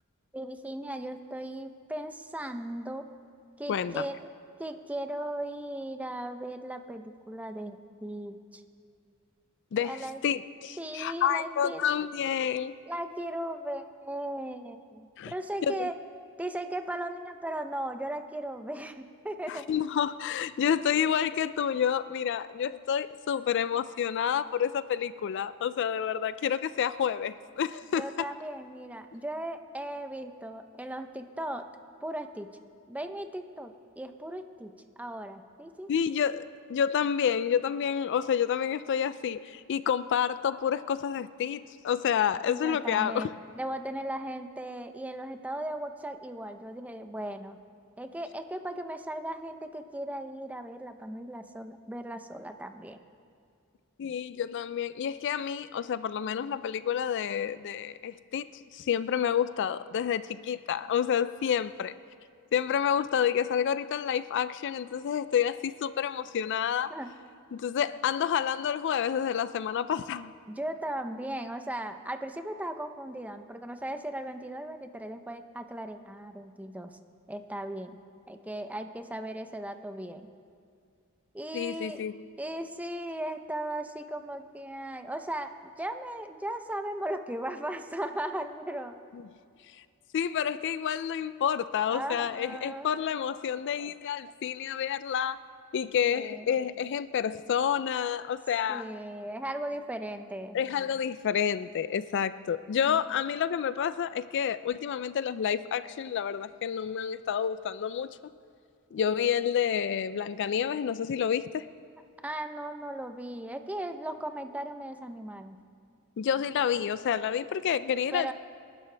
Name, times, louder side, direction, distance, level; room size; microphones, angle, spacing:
voice 1, 0.3-3.1 3.6-4.3 4.6-8.6 9.8-10.2 10.8-11.9 12.9-15.9 16.4-19.7 27.9-31.7 32.0-32.5 32.9-34.7 35.0-35.9 42.5-43.3 43.6-47.6 48.0-53.0 66.9-67.1 70.5-77.0 77.3-78.0 78.3-80.3 81.3-82.1 82.4-89.0 91.9-92.9 93.8-94.0 96.0-96.5 98.7-100.6 102.8-103.0 112.2-115.6 118.1-118.3, right 1 dB, 5° right, 0.6 m, -37 dB
voice 2, 3.7-4.0 9.7-12.7 15.2-15.3 15.7-15.9 19.5-28.1 35.9-43.3 54.0-58.5 58.7-61.9 62.5-66.9 67.5-70.3 81.5-82.2 89.1-89.2 90.1-95.4 95.7-98.9 100.5-108.2 108.9-111.7 116.2-118.3, left 8 dB, 55° left, 0.4 m, -29 dB
26.5 x 11.5 x 3.4 m
head